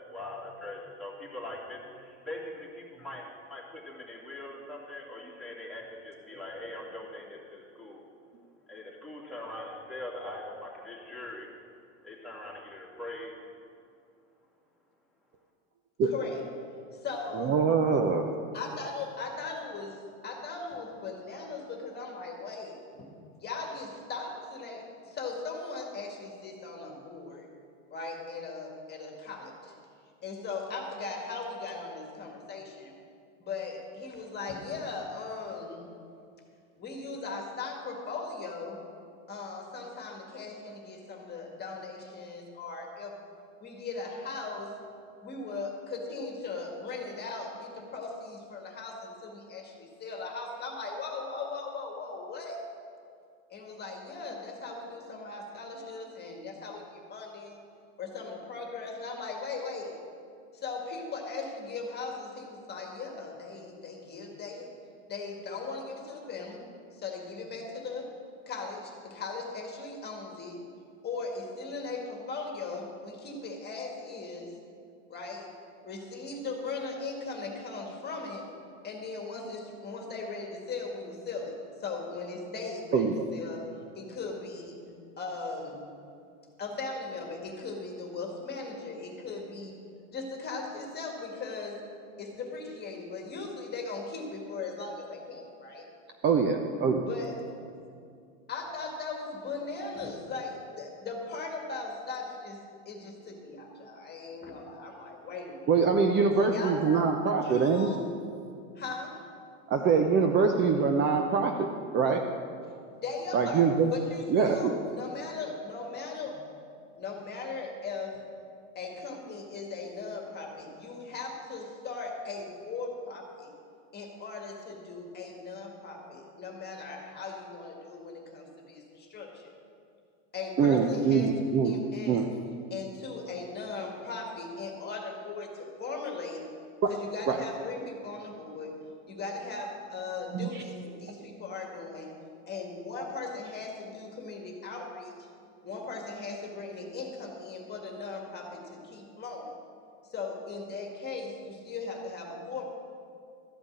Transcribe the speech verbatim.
Wow, that's crazy. So people like basically people might might put them in their will or something, or you saying they actually just be like, hey, I'm donating this to the school, and then the school turn around and sell the item, like if it's jewelry, they turn around and get it appraised. Correct. So oh. I thought it, I thought it was I thought it was bananas because I'm like, wait, y'all get stocks and they so someone actually sits on a board, right, at a at a college. And so I forgot how we got on this conversation, but he was like, yeah, um, we use our stock portfolio uh sometime to cash in to get some of the donations, or if we get a house, we will continue to rent it out, get the proceeds from the house until we actually sell the house. And I'm like, whoa, whoa, whoa, whoa, whoa, what? And it was like, yeah, that's how we do some of our scholarships, and that's how we get funding for some of the programs. And I'm like, wait, wait. So people actually give houses. He was like, yeah, they they give they they don't want to give it to the family, so they give it back to the college. The college actually owns it, or it's still in a portfolio. We keep it as is, right? Receive the rental income that comes from it, and then once it's once they ready to sell, we will sell it. So when it's they ready to sell, it could be um a family member, it could be the wealth manager, it could be just the college itself because it's depreciating. But usually they're gonna keep it for as long as they can, right? Oh yeah. Oh. But I thought that was bananas. Like the, the part about stocks just it just took me out, y'all. I ain't even gonna lie. I'm like, wait a minute. Well, I mean, universities so are non-profit, ain't it? Huh? I said universities are non-profit, right? They are, like but you still, yeah. no matter, no matter, no matter if a company is a non-profit, you have to start a for-profit in order to do a non-profit, no matter how you want to do it when it comes to business structure. A person mm, has mm, to mm, invest mm. into a non-profit in order for it to formulate, because you got to right. have three people on the board. You got to have uh, duties that these people are doing. And one person has to do community outreach. One person has to bring the income in for the nonprofit to keep flowing. So in that case, you still have to have a for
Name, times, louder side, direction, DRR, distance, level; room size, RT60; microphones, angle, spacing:
voice 1, 0.0-3.2 3.5-8.0 8.7-11.5 12.0-13.4, left 1 dB, ahead, -5 dB, 2.8 m, -42 dB
voice 2, 16.0-16.4 16.9-17.6 18.5-23.1 23.4-27.5 27.9-29.7 30.2-32.9 33.4-35.8 36.8-38.8 39.3-43.2 43.6-44.7 45.2-52.6 53.5-57.6 58.0-59.9 60.5-64.7 65.1-66.7 66.9-68.1 68.5-70.6 71.0-74.5 75.1-75.5 75.8-78.4 78.8-81.5 81.8-83.7 84.0-84.8 85.2-85.8 86.6-89.8 90.1-91.8 92.2-95.8 97.0-97.4 98.5-102.6 102.9-105.8 106.4-107.1 107.4-108.0 108.8-109.2 113.0-116.4 116.9-118.2 118.8-123.5 123.9-129.5 130.3-131.3 131.6-132.2 132.7-136.4 136.9-138.7 139.1-142.1 142.5-145.3 145.6-149.5 150.1-152.7, left 4 dB, 25° left, 1 dB, 2.0 m, -38 dB
voice 3, 17.4-18.3 82.9-83.1 96.2-97.0 105.7-107.9 109.7-111.7 111.9-112.2 113.3-113.9 114.3-114.7 130.6-131.8 132.1-132.3 136.8-136.9 137.3-137.4 140.3-140.6, right 5 dB, 30° right, 4 dB, 0.7 m, -24 dB
13.5 x 5.2 x 8.7 m, 2.3 s
hypercardioid pair, 115°, 38 cm